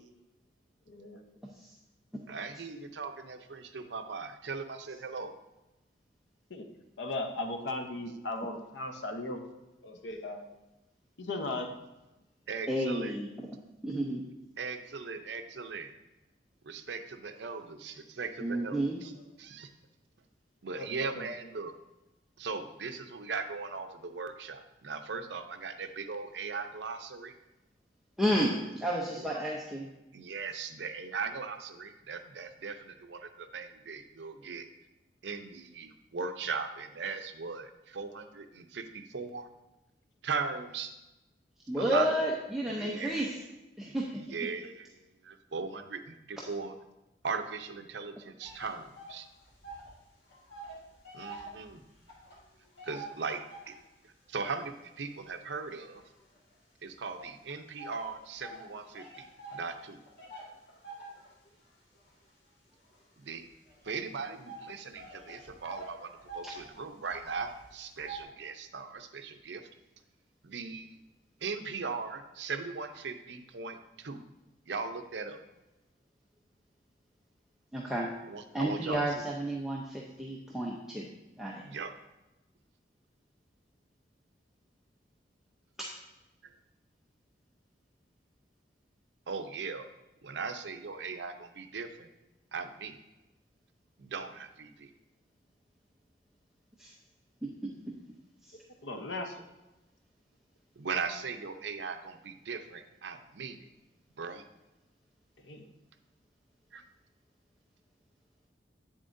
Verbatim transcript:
I hear you talking that French to Papa. Tell him I said hello. Papa, avocado, avocado salió. Okay. He's a excellent. Excellent, excellent. Respect to the elders. Respect to the mm-hmm. elders. But yeah, man, look. So this is what we got going on for the workshop. Now, first off, I got that big old A I glossary. Mm, I was just about to ask you. Yes, the A I glossary. That, that's definitely one of the things that you'll get in the workshop. And that's what, four hundred fifty-four terms. What? You done increased. Yeah, four hundred fifty-four artificial intelligence terms. Mm-hmm. Because, like, so how many people have heard of? It's called the N P R seventy-one fifty point two. The, for anybody who's listening to this and for all of my wonderful folks in the room right now, special guest star, special gift, the N P R seventy-one fifty point two. Y'all look that up. Okay. N P R seventy-one fifty point two. Got it. Yup. Oh yeah. When I say your A I gonna be different, I mean, don't I, V P? Hold on, last one. When I say your A I gonna be different, I mean it, bro. Damn.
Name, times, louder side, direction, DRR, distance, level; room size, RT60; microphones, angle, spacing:
voice 1, 0.9-1.2 6.5-6.7 7.0-9.4 9.8-10.5 11.2-11.8 20.8-21.3 98.8-99.4 105.4-105.7, left 2 dB, 80° left, 4 dB, 0.9 m, -37 dB
voice 2, 2.3-5.3 12.5-13.2 14.6-15.9 16.6-19.1 19.4-19.7 20.6-21.7 22.4-27.3 29.1-29.3 30.1-34.7 35.2-39.5 40.2-40.9 41.8-42.2 42.6-43.3 44.1-46.7 47.2-49.3 51.1-51.8 52.8-53.4 53.7-53.8 54.3-56.0 56.8-59.2 59.5-60.0 63.2-63.4 63.8-69.6 70.4-71.0 71.4-74.2 74.7-75.4 78.3-79.2 81.6-81.9 86.4-86.5 89.3-89.8 90.2-92.1 92.5-92.9 94.0-94.9 100.8-103.6 104.2-104.4 106.7-106.8, right 4 dB, 70° right, 7 dB, 0.6 m, -38 dB
voice 3, 12.7-13.3 13.8-14.2 18.4-19.0 28.2-29.9 41.7-43.3 43.8-44.1 66.4-66.5 77.7-78.1 78.5-81.1 81.4-81.6 96.8-96.9 98.4-98.5, equal, 5° right, -4 dB, 0.6 m, -31 dB
sound 1, 48.4-50.0 50.2-53.9 54.5-56.6 57.2-68.2, right 2 dB, 65° left, 2.0 m, -48 dB
8.5 x 7.4 x 2.6 m, 1.0 s
head